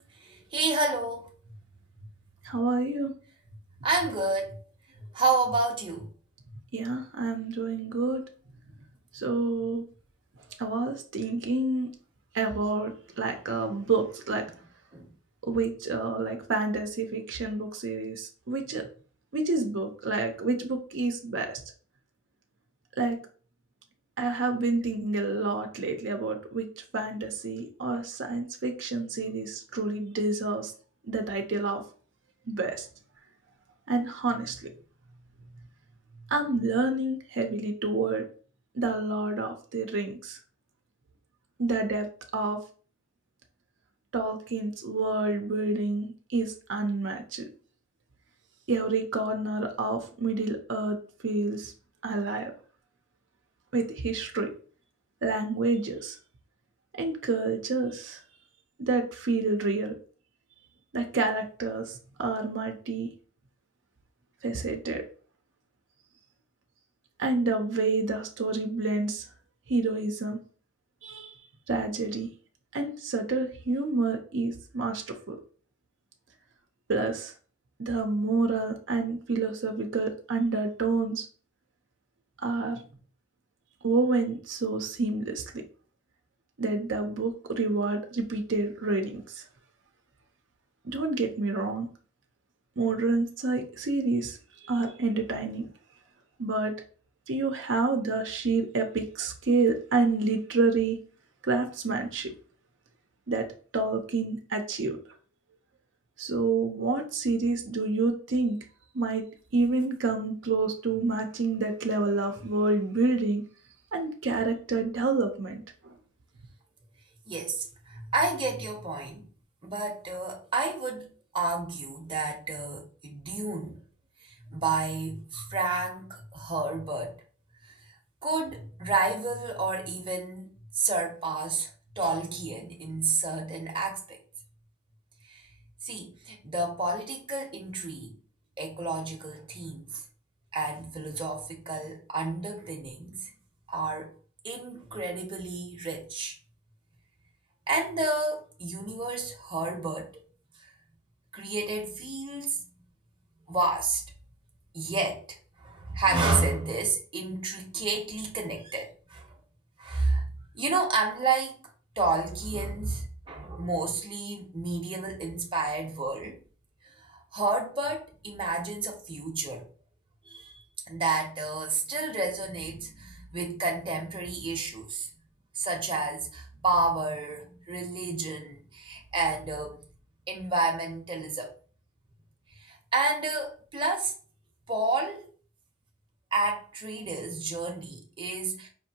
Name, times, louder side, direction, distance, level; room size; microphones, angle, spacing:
voice 1, 0.2-1.3 3.8-4.6 4.9-6.1 14.9-15.1 117.3-119.2 119.6-121.1 121.3-123.8 124.2-127.2 128.2-131.7 132.0-134.2 135.3-135.4 135.8-138.1 138.6-140.0 140.5-143.3 143.7-144.1 144.4-146.3 147.7-150.1 151.3-152.6 153.5-154.0 154.7-155.2 155.6-159.3 159.8-160.3 160.5-161.6 162.0-166.4 167.0-169.7 170.2-170.5 170.9-175.1 175.5-179.8 180.3-181.5 182.6-184.1 184.7-185.3 186.3-188.7, right 3 dB, 25° right, 0.8 m, -30 dB
voice 2, 2.4-3.1 6.7-8.2 9.1-9.8 10.6-11.9 12.3-12.9 13.2-14.4 15.4-18.8 19.3-21.6 23.0-23.2 24.2-26.7 26.9-30.7 31.1-31.8 32.5-32.9 33.9-34.5 36.3-38.2 38.7-40.4 41.6-42.1 42.3-42.6 44.1-47.4 48.7-51.0 51.2-51.7 52.0-52.5 53.7-54.5 55.2-56.1 57.0-58.2 58.8-59.9 60.9-63.1 64.4-65.0 67.2-69.2 69.7-70.4 71.0-71.3 71.7-72.3 72.7-75.4 76.9-77.3 77.8-81.3 82.4-82.8 83.8-85.4 86.6-89.4 90.8-91.9 92.8-94.4 94.6-95.7 96.4-96.7 97.3-101.0 101.4-102.3 103.3-103.4 103.7-105.0 106.2-108.6 108.9-109.2 109.5-113.4 113.9-115.9, right 3 dB, 70° right, 0.6 m, -28 dB
5.1 x 2.6 x 2.8 m
head